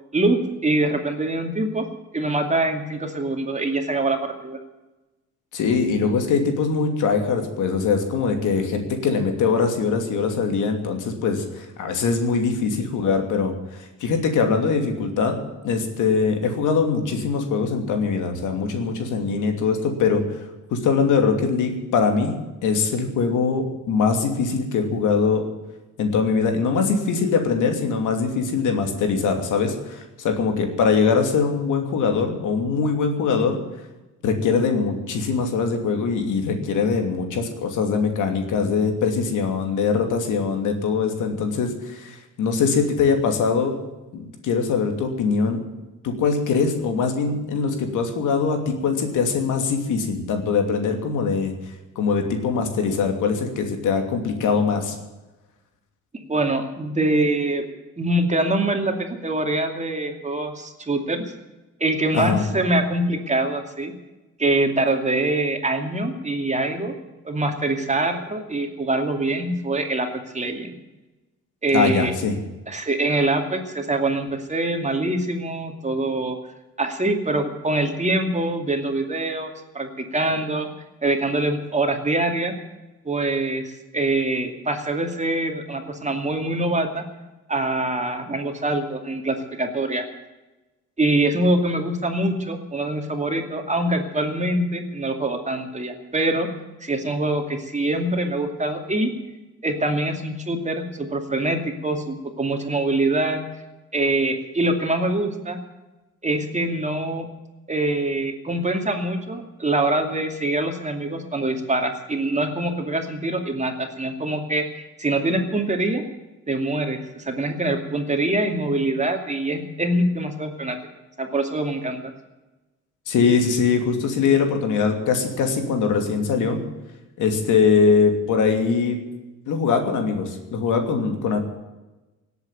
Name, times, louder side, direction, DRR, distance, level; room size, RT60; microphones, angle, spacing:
voice 1, 0.1-1.8 2.1-4.6 56.3-57.6 58.0-61.2 61.8-63.9 64.4-66.9 67.2-70.8 71.6-72.1 72.7-76.4 76.8-80.7 81.0-82.5 83.0-87.0 87.5-90.0 91.0-96.5 96.8-99.1 99.6-103.4 103.9-105.6 106.2-107.3 107.7-116.0 116.5-120.8 121.2-122.1, right 2 dB, 25° right, 5 dB, 2.5 m, -24 dB
voice 2, 5.5-13.5 14.0-15.4 15.6-20.2 20.7-22.4 22.6-25.4 26.0-33.6 34.2-43.8 44.1-45.6 46.0-51.5 52.0-54.9 62.1-62.4 71.7-72.3 123.1-126.6 127.2-129.0 129.5-131.4, left 5 dB, 80° left, 4 dB, 2.8 m, -22 dB
17.5 x 8.2 x 9.3 m, 1.1 s
cardioid pair, 90°, 30 cm